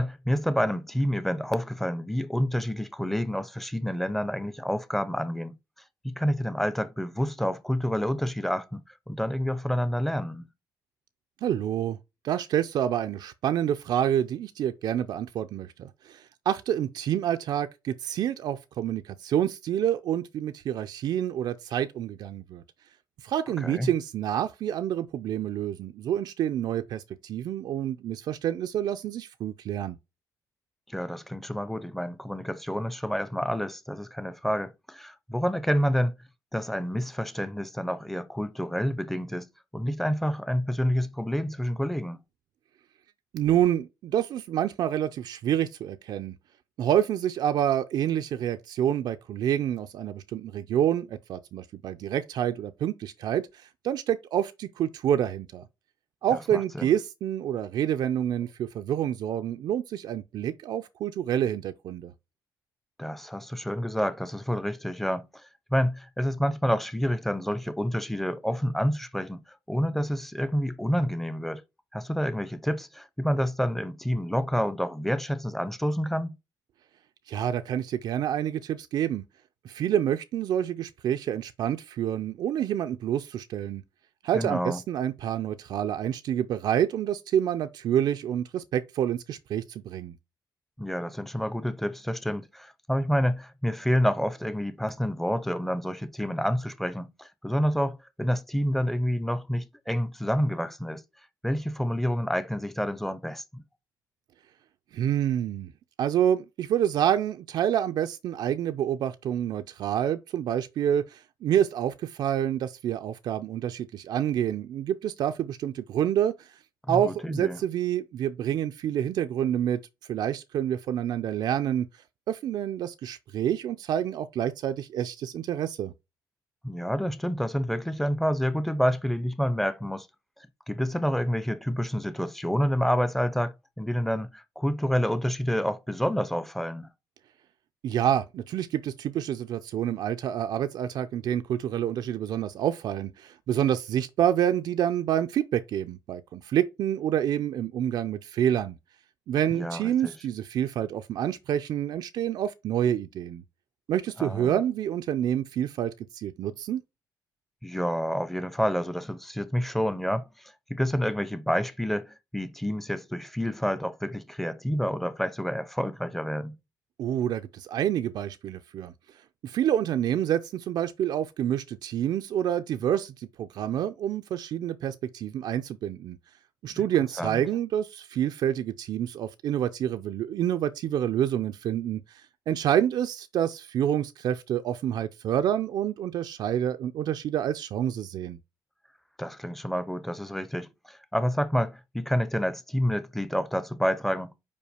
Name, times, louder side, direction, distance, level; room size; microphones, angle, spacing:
voice 1, 0.0-5.6 6.0-10.5 23.6-23.9 30.9-36.1 36.5-39.5 39.7-42.2 56.5-56.9 63.0-65.3 65.7-69.4 69.7-71.6 71.9-76.4 84.3-84.8 90.8-101.0 101.4-103.6 116.9-117.6 126.6-130.1 130.7-136.9 149.5-150.1 154.2-154.5 157.6-160.3 160.7-166.6 176.8-176.9 177.2-177.4 189.2-194.4, equal, 5° left, 0.5 m, -28 dB
voice 2, 11.4-12.0 12.2-22.6 23.2-30.0 43.3-46.3 46.8-55.6 56.2-62.1 77.3-79.2 79.6-83.8 84.2-90.2 104.9-105.7 106.0-116.5 116.9-119.8 120.1-121.9 122.3-125.9 137.8-148.8 149.3-153.4 153.9-156.8 167.0-168.9 169.4-176.2 176.6-188.4, right 10 dB, 75° right, 0.5 m, -28 dB
5.3 x 4.8 x 4.9 m
wide cardioid pair, 180°, 7 cm